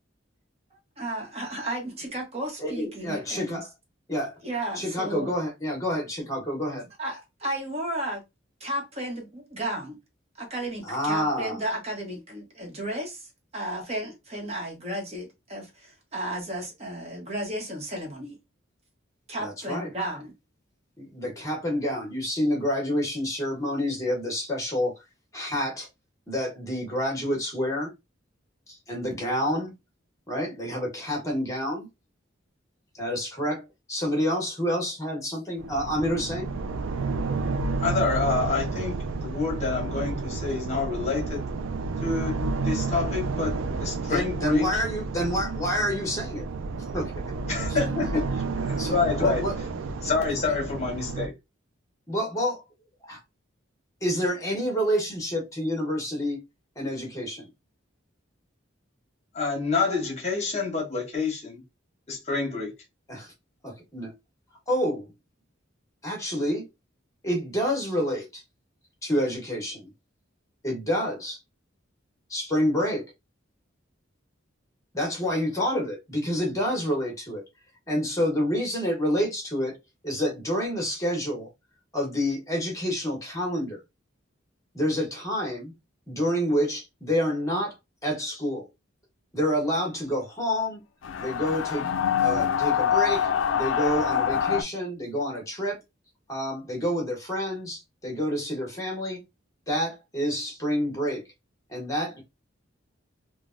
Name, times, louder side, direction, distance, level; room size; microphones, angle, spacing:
voice 1, 1.0-3.6 4.4-5.3 7.0-8.2 8.6-10.0 10.4-18.4 19.3-20.3, right 1 dB, 35° right, 1.0 m, -33 dB
voice 2, 2.6-3.7 4.1-4.4 4.7-6.9 10.8-11.6 19.4-19.9 21.0-25.0 25.3-25.9 26.3-27.9 28.7-29.7 30.3-31.9 32.9-36.5 42.6-42.7 44.1-46.5 46.9-47.1 48.1-48.4 48.8-49.5 52.1-52.6 53.0-53.2 54.0-56.4 56.8-57.5 63.1-63.3 63.6-64.1 64.7-65.1 66.0-66.7 67.2-68.4 69.0-69.9 70.6-71.4 72.3-73.1 74.9-77.4 77.9-79.8 80.0-81.5 81.9-83.8 84.7-85.7 86.1-87.7 88.0-88.7 89.3-90.8 91.2-91.9 92.2-93.3 93.5-95.8 96.3-99.2 99.7-101.2 101.7-102.2, equal, 15° left, 1.1 m, -28 dB
sound 1, 35.6-51.3, right 3 dB, 80° right, 0.3 m, -31 dB
voice 3, 37.8-41.4 42.0-44.7 47.5-48.3 48.7-49.4 50.0-51.3 59.3-61.6 62.1-62.7, left 4 dB, 35° left, 1.1 m, -27 dB
sound 2, 91.0-94.6, left 8 dB, 70° left, 0.3 m, -25 dB
3.2 x 2.2 x 2.5 m
head